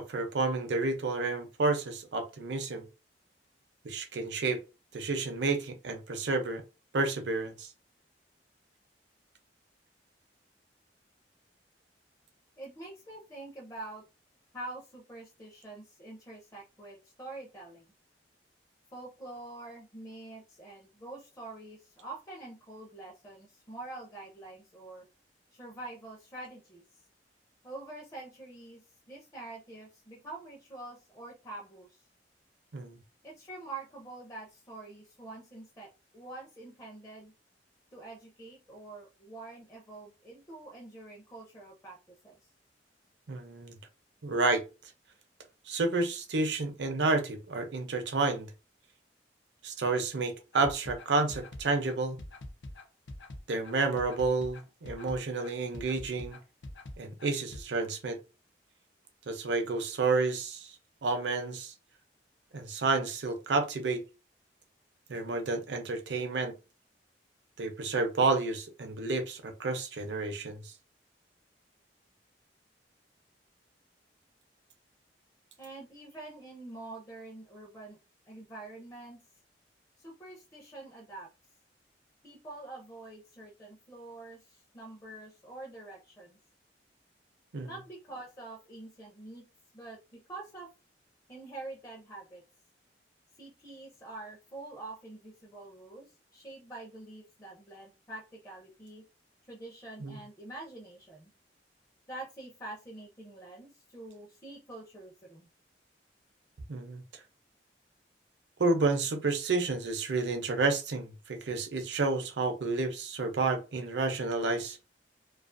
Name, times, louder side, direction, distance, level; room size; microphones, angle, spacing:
voice 1, 0.0-2.9 3.8-4.6 4.9-6.6 6.9-7.7 32.7-33.0 43.3-43.8 44.2-44.6 45.7-48.5 49.6-52.2 53.5-56.4 57.0-58.2 59.3-61.7 62.5-64.0 65.1-66.5 67.6-70.7 87.5-87.7 100.0-100.2 106.7-107.2 108.6-114.8, right 3 dB, 80° right, 0.6 m, -30 dB
voice 2, 12.6-14.0 14.5-17.8 18.9-25.1 25.5-26.8 27.6-28.8 29.1-32.0 33.2-37.3 37.9-42.0 42.2-42.5 75.6-78.0 78.3-79.2 80.0-81.3 82.2-86.4 87.6-89.4 89.7-90.7 91.3-92.4 93.4-99.0 99.5-101.3 102.1-105.5, right 2 dB, 20° left, 0.5 m, -46 dB
sound 1, 50.5-57.6, left 1 dB, 90° left, 0.5 m, -44 dB
2.4 x 2.4 x 2.4 m
head